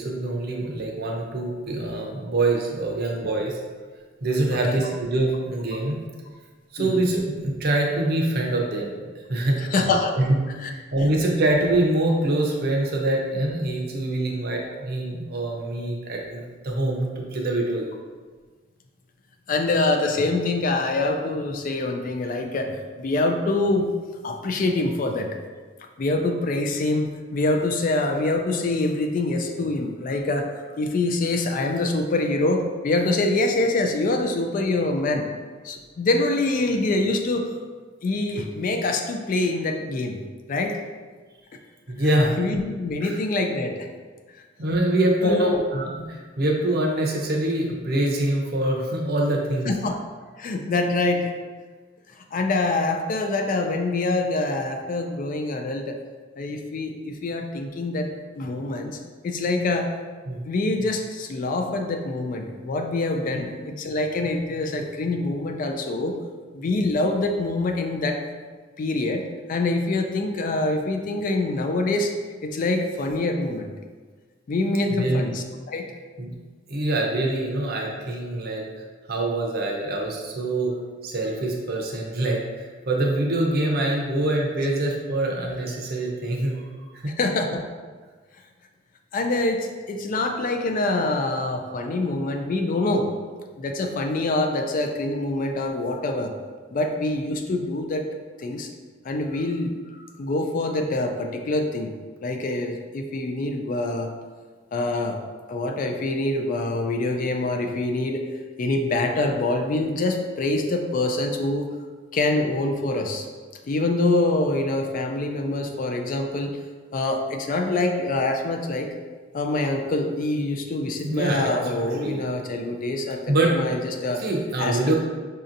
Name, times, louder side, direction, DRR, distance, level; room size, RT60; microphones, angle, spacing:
voice 1, 0.0-3.6 4.2-6.0 6.7-8.9 9.3-9.7 10.1-17.9 41.9-42.4 43.0-43.1 44.6-49.7 60.3-60.4 63.3-63.4 75.0-75.3 76.2-76.3 76.7-78.6 79.1-80.7 81.0-86.6 87.0-87.2 121.0-121.5 121.8-122.2 123.3-123.5 124.2-124.9, right 1 dB, 50° right, 0 dB, 0.6 m, -24 dB
voice 2, 4.5-4.8 6.8-7.0 9.6-10.2 10.6-10.7 19.5-23.9 24.2-25.3 26.0-35.3 35.6-37.5 38.0-40.2 40.5-40.8 42.4-43.9 45.2-45.6 49.7-50.0 50.4-51.3 52.3-56.0 56.4-58.1 58.4-59.0 59.2-59.9 60.5-66.1 66.5-68.2 68.8-69.2 69.5-72.1 72.4-73.7 74.5-75.9 87.2-87.6 89.1-93.1 93.6-96.3 96.7-98.1 98.4-98.7 99.0-101.9 102.2-104.1 104.7-105.2 105.5-108.2 108.6-111.7 112.1-113.3 113.7-116.6 116.9-118.9 119.3-124.2 124.6-124.9, left 2 dB, 45° left, 4 dB, 0.3 m, -25 dB
5.2 x 2.7 x 2.5 m, 1.4 s
head